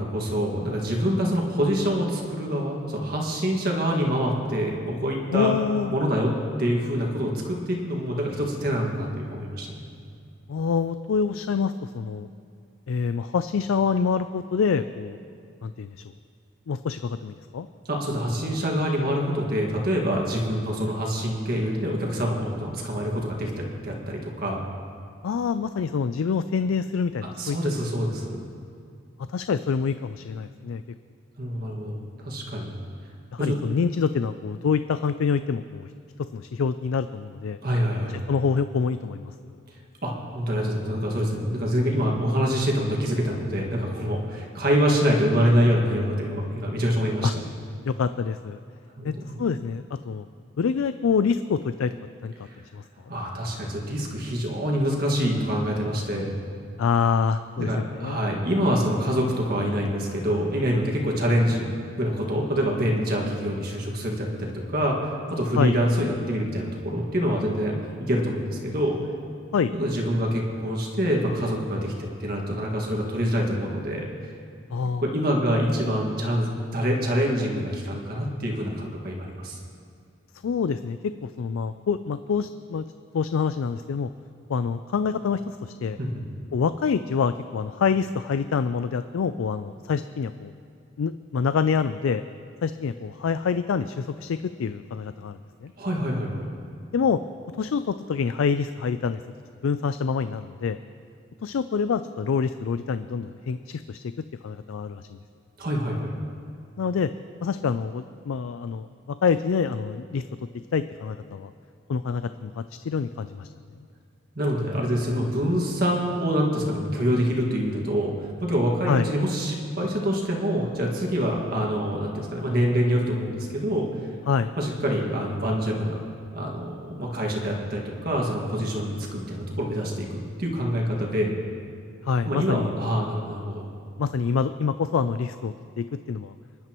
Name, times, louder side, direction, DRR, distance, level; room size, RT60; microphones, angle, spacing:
voice 1, 0.0-5.5 5.9-6.3 6.6-9.8 17.9-24.6 27.4-28.4 31.4-32.7 33.4-33.6 37.6-38.2 40.0-47.5 49.0-49.4 52.5-52.6 53.1-56.4 57.6-69.0 69.7-74.1 75.0-79.6 86.0-86.2 95.8-96.5 105.6-106.1 114.4-123.9 124.6-126.0 126.3-130.1 130.4-131.4 132.3-133.6, equal, 50° right, -1 dB, 1.8 m, -26 dB
voice 2, 5.3-5.9 10.5-12.3 12.9-15.2 15.6-16.0 16.7-17.7 25.2-27.6 29.3-30.8 33.3-35.9 36.3-37.6 38.3-39.3 47.2-47.3 47.9-48.6 49.0-49.1 49.4-50.3 50.6-52.0 52.2-52.3 52.7-52.8 56.8-58.2 65.6-65.8 69.5-69.7 74.7-75.0 80.4-82.9 83.1-84.1 84.5-86.0 86.5-90.5 91.0-92.2 92.6-95.7 96.9-97.2 97.6-99.2 99.6-100.8 101.4-104.1 104.4-105.2 106.8-107.1 107.4-108.9 109.2-110.2 110.7-111.5 111.9-113.5 118.9-119.1 124.3-124.5 132.0-132.9 134.0-136.3, left 6 dB, 90° left, 12 dB, 0.4 m, -26 dB
26.0 x 11.0 x 3.0 m, 2.4 s
head